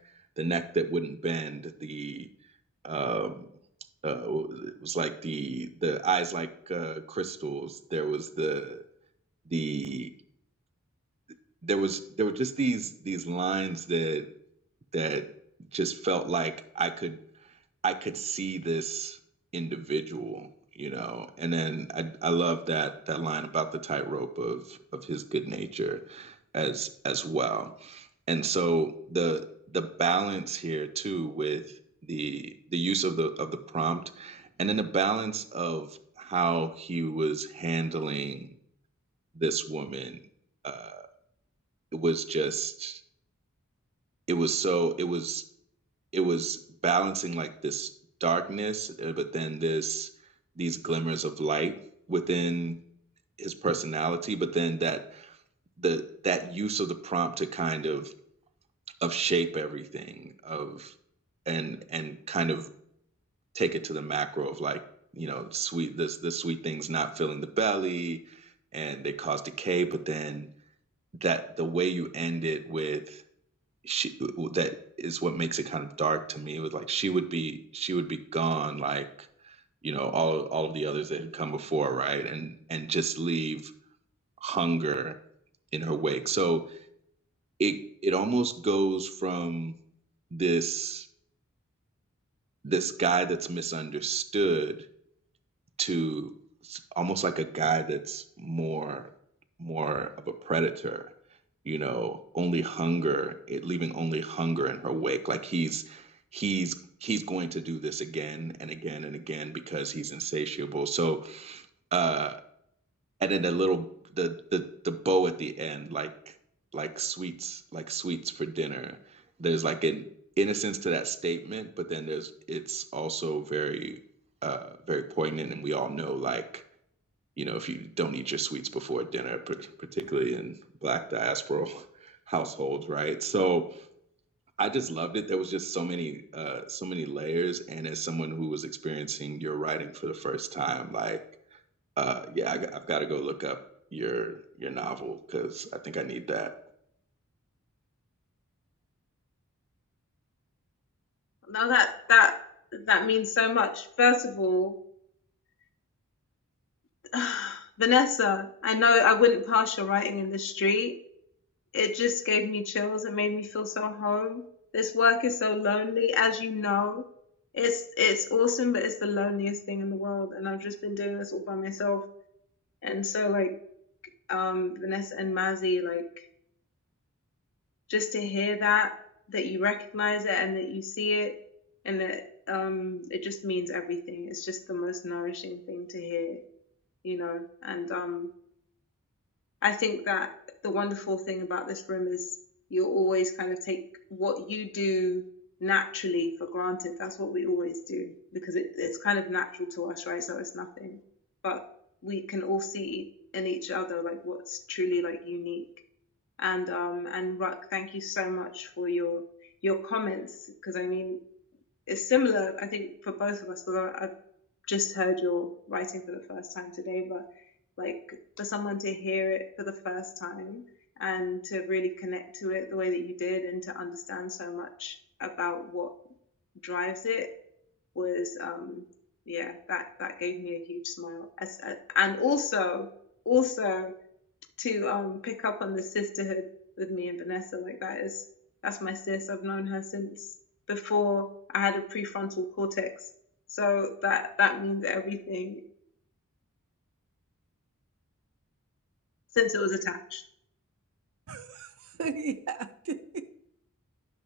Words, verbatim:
the neck that wouldn't bend, the um, uh, it was like the the eyes like uh, crystals. There was the the there was there were just these these lines that that just felt like I could I could see this individual, you know. And then I I love that that line about the tightrope of of his good nature as as well. And so the the balance here too with the the use of the of the prompt, and then the balance of how he was handling this woman, uh, it was just it was so it was it was balancing like this darkness, but then this these glimmers of light within his personality, but then that the that use of the prompt to kind of of shape everything of and and kind of take it to the macro of like, you know, sweet this the sweet things not filling the belly and they cause decay, but then that the way you end it with she, that is what makes it kind of dark to me. It was like she would be she would be gone, like, you know, all all of the others that had come before, right? And and just leave hunger in her wake. So it it almost goes from this this guy that's misunderstood to almost like a guy that's more more of a predator, you know, only hunger, it leaving only hunger in her wake. Like he's he's he's going to do this again and again and again because he's insatiable. So uh and then a little the the the bow at the end, like like sweets like sweets for dinner. There's like an innocence to that statement, but then there's it's also very uh very poignant, and we all know, like, you know, if you don't eat your sweets before dinner, particularly in Black diaspora households, right? So I just loved it. There was just so many uh so many layers, and as someone who was experiencing your writing for the first time, like uh yeah I, I've got to go look up your your novel because I think I need that. No, that that that means so much. First of all, Vanessa, I know I wouldn't pass your writing in the street. It just gave me chills. It made me feel so home. This work is so lonely, as you know. It's it's awesome, but it's the loneliest thing in the world, and I've just been doing this all by myself. And so, like, um, Vanessa and Mazzy, like, just to hear that, that you recognize it and that you see it, and that um, it just means everything. It's just the most nourishing thing to hear, you know. And um, I think that the wonderful thing about this room is you always kind of take what you do naturally for granted. That's what we always do because it, it's kind of natural to us, right? So it's nothing. But we can all see in each other like what's truly like unique. And um and Ruck, thank you so much for your your comments, because I mean it's similar, I think, for both of us, because I've just heard your writing for the first time today, but like for someone to hear it for the first time and to really connect to it the way that you did and to understand so much about what drives it was um yeah that that gave me a huge smile. As, uh, and also also to um pick up on the sisterhood with me and Vanessa, like that is that's my sis. I've known her since before I had a prefrontal cortex, so that that means everything since it was attached. Yeah.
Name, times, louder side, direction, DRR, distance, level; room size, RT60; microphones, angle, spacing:
voice 1, 0.4-2.3 2.8-3.5 4.0-8.8 9.5-10.1 11.6-14.3 14.9-15.3 15.6-17.2 17.8-19.2 19.5-20.5 20.8-38.5 39.3-40.2 40.6-41.1 41.9-43.0 44.3-45.4 46.1-47.9 48.2-50.1 50.6-51.8 52.1-52.8 53.4-55.4 55.8-58.1 59.0-60.9 61.5-62.7 63.5-64.8 65.1-70.5 71.2-73.2 73.8-79.1 79.4-79.6 79.8-83.7 84.4-85.2 85.7-86.8 87.6-89.8 90.3-91.1 92.6-94.8 95.8-96.3 96.6-99.0 99.6-101.1 101.6-111.7 111.9-112.4 113.2-116.3 116.7-120.1 120.4-124.0 124.4-126.6 127.4-133.9 134.6-141.2 142.0-143.6 143.9-146.5, right 3 dB, 30° right, 11 dB, 0.5 m, -30 dB
voice 2, 151.5-152.3 152.7-154.8 157.1-160.9 161.7-164.4 164.7-167.0 167.5-172.0 172.8-173.5 174.3-176.0 177.9-178.9 179.3-181.3 181.8-186.4 187.0-188.3 189.6-190.3 190.6-192.2 192.7-193.8 194.1-195.2 195.6-201.0 201.4-201.6 202.0-203.1 203.3-205.6 206.4-209.2 209.6-210.3 210.6-211.2 211.9-214.1 214.7-217.2 217.8-220.6 221.0-225.9 226.6-227.3 228.0-228.8 229.3-232.9 233.3-233.9 234.6-236.5 236.8-238.2 238.6-240.3 240.7-242.9 243.5-245.6 249.3-250.2, left 4 dB, 60° left, 7 dB, 0.5 m, -29 dB
voice 3, 251.3-253.2, right 5 dB, 80° right, 10 dB, 0.5 m, -35 dB
10.5 x 6.1 x 3.5 m, 0.72 s
head